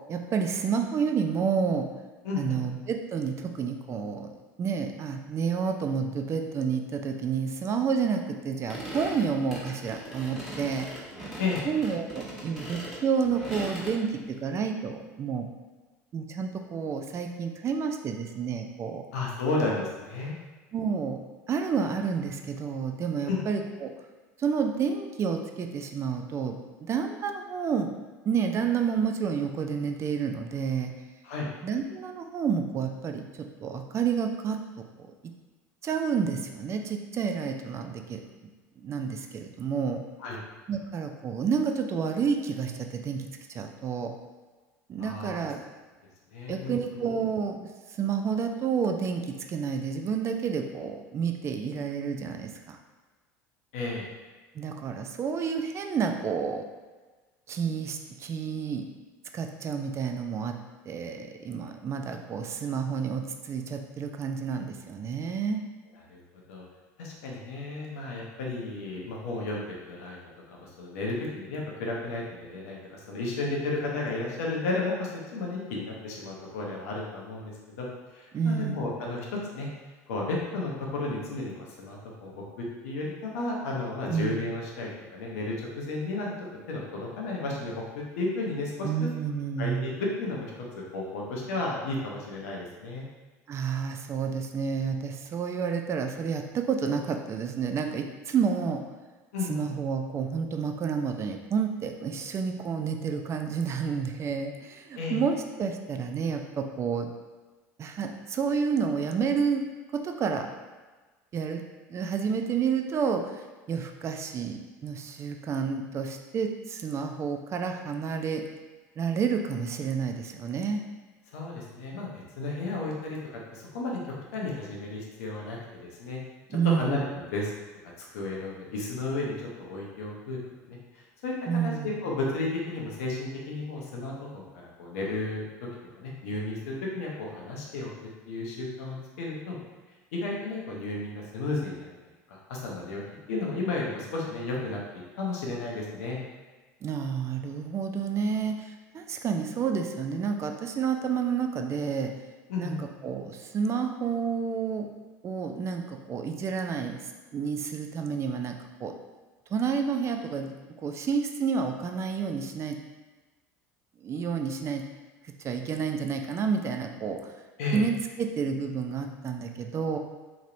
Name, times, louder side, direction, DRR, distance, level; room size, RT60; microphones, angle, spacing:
voice 1, 0.1-1.9 2.4-4.3 4.6-10.9 11.7-15.5 16.1-19.0 20.7-21.2 21.5-23.9 24.4-26.6 26.8-27.9 28.3-30.9 31.6-35.1 35.8-38.2 38.8-40.0 40.7-44.1 44.9-45.6 46.5-47.7 48.0-52.8 54.6-56.6 57.5-58.8 59.3-60.5 60.9-65.6 78.3-78.9 84.1-84.5 88.8-89.9 93.5-98.8 99.5-107.1 107.8-109.6 109.9-110.5 111.3-111.6 111.9-118.4 119.0-120.8 126.5-127.1 131.5-131.9 146.8-152.1 152.6-154.9 155.2-157.0 157.3-158.9 159.5-162.8 164.0-164.8 165.2-167.2 167.7-170.0, right 6 dB, 35° right, 5 dB, 0.4 m, -30 dB
voice 2, 2.2-2.6 11.4-11.6 19.1-20.4 23.3-23.4 31.2-31.5 40.2-40.4 45.0-45.4 46.3-46.8 53.7-54.0 66.1-66.2 66.5-66.6 67.0-70.2 70.5-77.9 78.1-79.7 80.1-81.5 81.8-86.3 86.7-87.8 88.2-89.1 89.6-90.5 90.7-93.0 99.3-99.7 105.0-105.2 121.3-123.2 123.5-126.2 126.6-127.5 128.1-130.4 130.7-131.3 131.6-134.4 134.8-135.4 135.9-137.9 138.3-139.6 140.1-141.9 142.3-143.0 143.3-144.8 145.2-146.2 152.5-152.8 167.6-167.8, left 2 dB, 70° left, -3 dB, 0.7 m, -33 dB
sound 1, 8.7-14.0, right 1 dB, ahead, 1.3 m, -39 dB
2.9 x 2.8 x 2.6 m, 1.3 s
hypercardioid pair, 70°, 8 cm